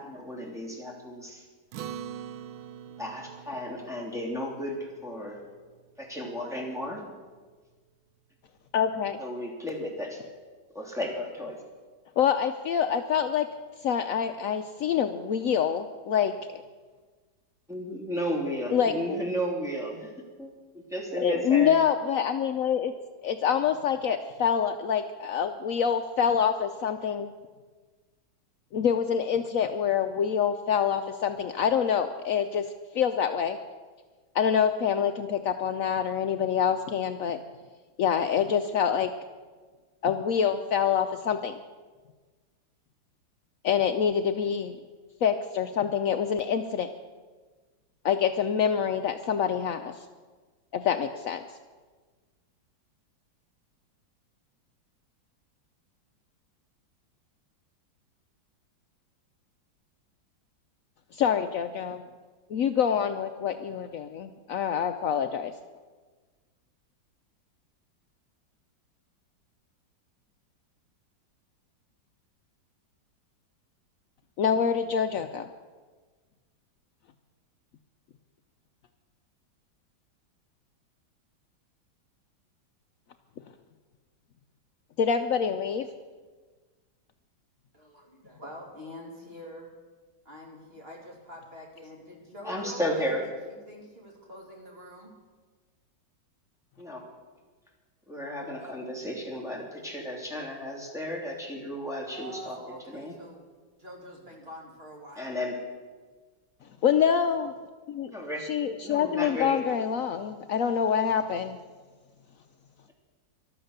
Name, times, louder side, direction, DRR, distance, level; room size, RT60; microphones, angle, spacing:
voice 1, 0.0-1.4 3.0-5.4 6.0-7.0 9.2-10.2 10.7-11.6 17.7-20.1 20.4-21.9 92.4-93.2 96.8-97.0 98.1-103.1 105.2-105.6 108.1-108.5 108.8-109.6, equal, ahead, -2 dB, 3.0 m, -33 dB
Acoustic guitar, 1.7-6.4, right 9 dB, 85° right, 1.5 m, -44 dB
voice 2, 8.7-9.2 12.2-13.5 13.8-16.6 18.7-19.2 21.2-22.9 23.2-27.3 28.7-32.7 32.9-33.6 34.3-37.4 38.0-39.1 40.0-41.6 43.6-44.8 45.2-46.9 48.0-50.0 50.7-51.4 61.1-62.0 62.5-65.5 74.4-75.5 85.0-85.9 106.8-107.5 107.9-108.1 108.4-111.6, left 8 dB, 80° left, 7 dB, 0.7 m, -26 dB
voice 3, 87.7-89.7 90.2-93.1 93.5-95.1 98.6-98.8 102.1-103.4 103.8-105.3, equal, 30° right, 0 dB, 2.6 m, -45 dB
14.5 x 12.0 x 6.7 m, 1.4 s
omnidirectional pair, 2.1 m